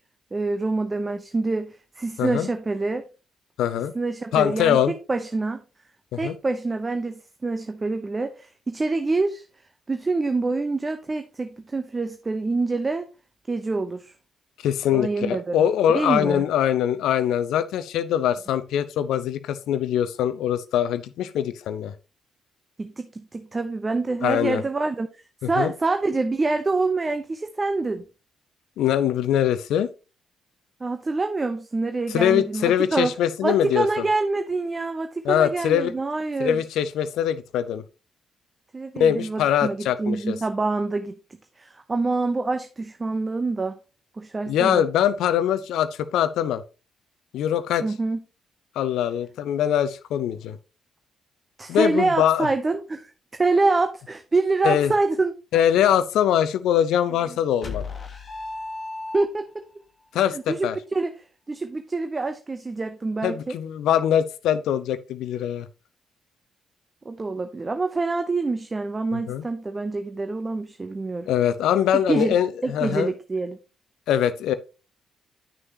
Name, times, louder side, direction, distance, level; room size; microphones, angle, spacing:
voice 1, 0.3-3.0 3.9-5.6 6.2-9.4 9.9-13.1 13.5-14.1 14.9-15.6 15.9-16.4 22.8-25.1 25.4-28.0 30.8-33.1 33.4-36.6 38.7-41.1 41.6-43.8 44.2-44.8 47.8-48.2 51.6-55.3 59.1-59.6 60.3-61.1 61.5-63.6 67.0-71.3 72.1-73.6, right 3 dB, 25° right, 0.8 m, -26 dB
voice 2, 2.2-2.5 3.6-3.9 4.3-4.9 6.1-6.3 14.6-21.9 24.2-24.6 25.6-25.7 28.8-29.9 32.1-34.1 35.2-35.9 36.4-37.8 39.0-40.4 44.5-46.6 47.3-47.8 48.8-50.6 51.7-52.5 54.6-54.9 55.5-57.8 60.1-60.8 63.2-65.7 69.3-69.4 71.3-73.1 74.1-74.5, left 10 dB, 60° left, 0.6 m, -22 dB
sound 1, 57.6-59.7, left 3 dB, 40° left, 1.4 m, -34 dB
10.5 x 6.4 x 2.8 m
figure-of-eight pair, 40°, 0 cm